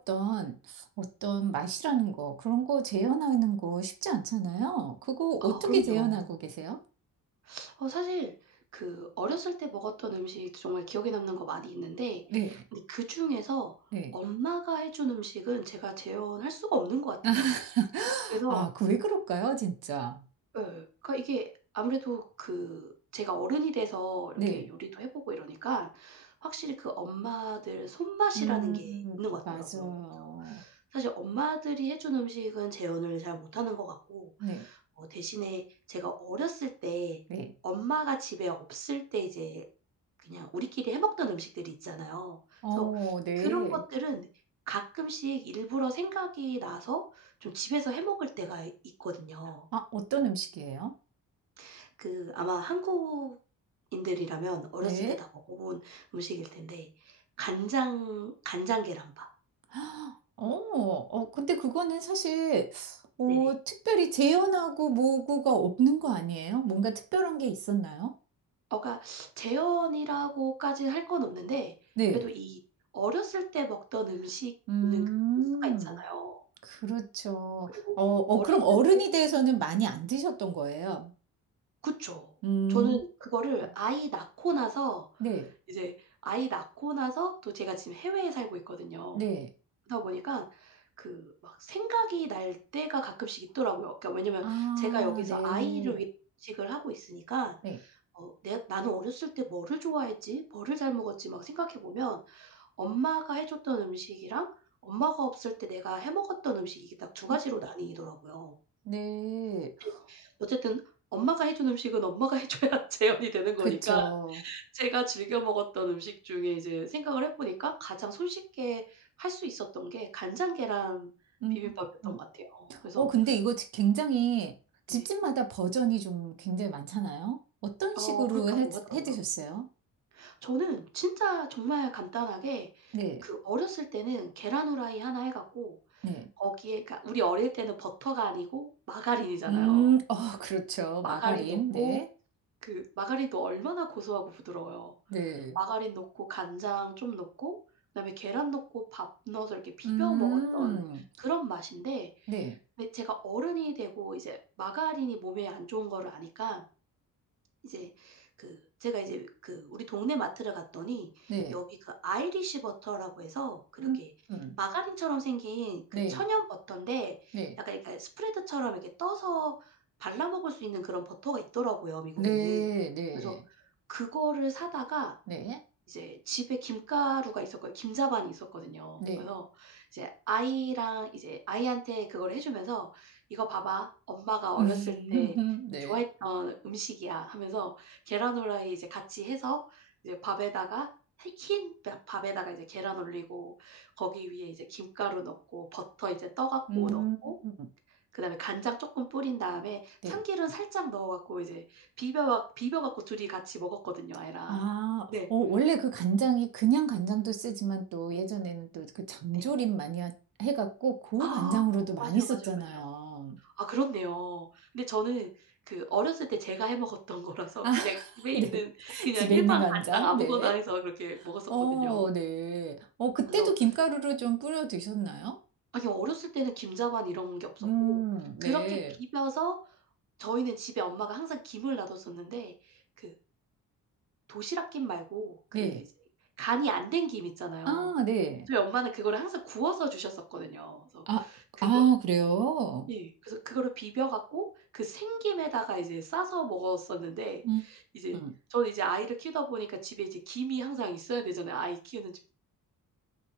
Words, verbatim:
어떤, 어떤 맛이라는 거 그런 거 재현하는 거 쉽지 않잖아요. 그거 아 어떻게 그럼요. 재현하고 계세요? 어 사실 그 어렸을 때 먹었던 음식 정말 기억에 남는 거 많이 있는데 네. 근데 그중에서 네. 엄마가 해준 음식은 제가 재현할 수가 없는 것 같아요. 아 그래서 그 왜 그럴까요 진짜? 예. 그러니까 이게 아무래도 그 제가 어른이 돼서 이렇게 네. 요리도 해 보고 이러니까 확실히 그 엄마들 손맛이라는 게 음 있는 것 같더라고요. 그래서 맞아요. 사실 엄마들이 해준 음식은 재현을 잘 못하는 것 같고 네. 어 대신에 제가 어렸을 때 네. 엄마가 집에 없을 때 이제 그냥 우리끼리 해 먹던 음식들이 있잖아요. 그래서 어 그런 네. 것들은 가끔씩 일부러 생각이 나서 좀 집에서 해 먹을 때가 있거든요. 아 어떤 음식이에요? 그 아마 한국인들이라면 어렸을 때 네. 다 먹어본 음식일 텐데 간장 간장 계란밥. 어. 어 근데 그거는 사실 네네. 어 특별히 재현하고 뭐고가 없는 거 아니에요? 뭔가 특별한 게 있었나요? 어 그러니까 재현이라고까지 할 건 없는데 그래도 네. 이 어렸을 때 먹던 음식은 그 센스가 음. 있잖아요. 그렇죠. 어 그리고 어 그럼 어렸을 때 어른이 돼서는 많이 안 드셨던 거예요? 그쵸. 음. 저는 그거를 아이 낳고 나서 네. 이제 아이 낳고 나서 또 제가 지금 해외에 살고 있거든요. 네. 그러다 보니까 그 막 생각이 날 때가 가끔씩 있더라고요. 그러니까 왜냐면 제가 아 여기서 아이를 위해 네. 음식을 하고 있으니까 네. 어 '내 나는 어렸을 때 뭐를 좋아했지? 뭐를 잘 먹었지?' 막 생각해 보면 엄마가 해 줬던 음식이랑 엄마가 없을 때 내가 해 먹었던 음식이 이게 딱 두 가지로 나뉘더라고요. 네. 어쨌든 엄마가 해준 음식은 엄마가 해 줘야 재현이 되는 거니까 그쵸. 제가 즐겨 먹었던 음식 중에 이제 생각을 해 보니까 가장 손쉽게 할 수 있었던 게 간장 계란 음. 비빔밥이었던 것 같아요. 어 그래서 근데 이거 지 굉장히 네. 집집마다 버전이 좀 굉장히 많잖아요. 어떤 어 식으로 그러니까 해 드 해 맞더라고요. 드셨어요? 저는 진짜 정말 간단하게 네. 그 어렸을 때는 계란 후라이 하나 해 갖고 네. 거기에 그러니까 우리 어릴 때는 버터가 아니고 마가린이잖아요. 음. 어 그렇죠. 마가린 마가린. 넣고 네. 그 마가린도 얼마나 고소하고 부드러워요. 네. 마가린 넣고 간장 좀 넣고 그다음에 계란 넣고 밥 넣어서 이렇게 비벼 먹었던 음. 그런 맛인데 네. 근데 제가 어른이 되고 이제 마가린이 몸에 안 좋은 거를 아니까 이제 그 제가 이제 그 우리 동네 마트를 갔더니 네. 여기 그 아이리시 버터라고 해서 음. 그렇게 음. 마가린처럼 생긴 그 네. 천연 버터인데 네. 약간 그러니까 스프레드처럼 이렇게 떠서 발라 먹을 수 있는 그런 버터가 있더라고요, 미국에는. 네. 그래서 네. 그거를 사다가 네. 이제 집에 김가루가 있었거든요. 김자반이 있었거든요. 네. 그래서 이제 아이랑 이제 아이한테 그걸 해 주면서 "이거 봐봐. 엄마가 어렸을 때 음. 네. 좋아했던 음식이야." 하면서 계란 후라이 이제 같이 해서 이제 밥에다가 히 흰 밥 밥에다가 이제 계란 올리고 거기 위에 이제 김가루 넣고 버터 이제 떠 갖고 넣고 음. 그다음에 간장 쪼끔 뿌린 다음에 네. 참기름 살짝 넣어 갖고 이제 비벼 갖 비벼 갖고 둘이 같이 먹었거든요, 아이랑. 아. 네. 어 원래 그 간장이 그냥 간장도 쓰지만 또 예전에는 또 그 네. 장조림 많이 하 해 갖고 고 아 간장으로도 많이 맞아요, 맞아요, 맞아요. 썼잖아요. 아 그렇네요. 근데 저는 그 어렸을 때 제가 해 먹었던 거라서 아 그냥 집에 네. 있는 그냥 집에 있는 일반 간장 간장 아무거나 네. 해서 그렇게 먹었었거든요. 어 네. 어 그때도 그래서 김가루를 좀 뿌려 드셨나요? 아니 어렸을 때는 김자반 이런 게 없었고 음 그렇게 네. 비벼서 저희는 집에 엄마가 항상 김을 놔뒀었는데 그 도시락김 말고 그 네. 이제 간이 안 된 김 있잖아요. 아 네. 저희 엄마는 그거를 항상 구워서 주셨었거든요. 그래서 아 그거 아 그래요? 예. 그래서 그거를 비벼 갖고 그 생김에다가 이제 싸서 먹었었는데 음. 이제 음. 저는 이제 아이를 키우다 보니까 집에 이제 김이 항상 있어야 되잖아요, 아이 키우는 집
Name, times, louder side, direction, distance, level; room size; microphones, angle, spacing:
voice 1, 0.0-6.8 12.3-12.6 13.9-14.1 17.2-20.2 24.4-24.7 28.4-29.2 29.5-30.6 34.4-34.7 37.3-37.5 42.6-43.8 49.7-50.9 54.8-55.2 59.7-68.1 72.0-72.3 74.7-76.0 76.6-81.1 82.4-83.0 85.2-85.5 89.1-89.5 94.4-96.0 97.6-97.8 107.3-107.4 108.9-109.7 113.6-114.4 121.4-121.7 122.0-122.2 122.7-124.5 124.9-129.7 132.9-133.2 136.0-136.3 139.5-142.1 145.1-145.6 149.8-151.0 152.3-152.6 161.3-161.6 163.8-164.0 164.3-164.6 165.9-166.2 167.3-167.6 172.2-173.4 175.3-175.6 179.0-179.3 184.6-186.0 196.7-197.7 200.0-200.2 204.5-210.1 210.4-213.4 217.6-218.0 218.3-218.5 218.9-220.5 221.5-225.4 227.6-228.9 235.5-235.8 237.7-238.5 241.1-241.3 241.6-242.9 247.4-247.6 248.1-248.3, right 8 dB, 90° right, 0.6 m, -29 dB
voice 2, 5.4-6.2 7.5-8.3 8.7-13.7 14.1-17.5 18.3-18.7 20.5-29.9 30.2-34.7 35.0-35.6 35.9-37.2 37.6-39.6 40.2-43.1 43.4-44.3 44.7-48.7 49.0-49.7 51.6-53.4 53.9-59.3 63.3-63.5 68.7-71.7 72.2-72.6 72.9-74.5 74.8-75.0 75.6-76.4 77.8-78.0 78.3-78.5 81.8-82.3 82.7-85.1 85.7-85.9 86.2-89.2 89.9-96.0 96.4-97.6 98.1-104.5 104.8-108.5 109.8-110.8 111.1-121.1 121.5-123.1 124.9-125.0 128.0-129.2 130.1-133.0 133.2-135.8 136.4-139.9 141.0-142.0 142.6-144.9 145.5-147.6 147.9-150.8 151.2-152.1 152.8-156.6 157.6-161.6 162.0-164.1 164.6-169.5 170.0-172.6 173.1-173.3 173.9-175.2 175.9-184.8 185.1-185.3 185.9-190.9 191.2-197.3 198.1-204.6 205.1-205.3 209.3-209.4 211.2-212.5 213.4-215.3 215.7-222.1 223.3-223.5 225.7-228.0 228.4-229.6 230.2-232.5 233.0-233.1 234.3-235.8 236.4-237.9 238.5-241.1 241.6-241.8 242.9-244.5 244.7-247.4 247.9-248.2 248.5-252.3, right 5 dB, 50° right, 0.7 m, -34 dB
2.9 x 2.6 x 2.7 m
cardioid pair, 105°, 35 cm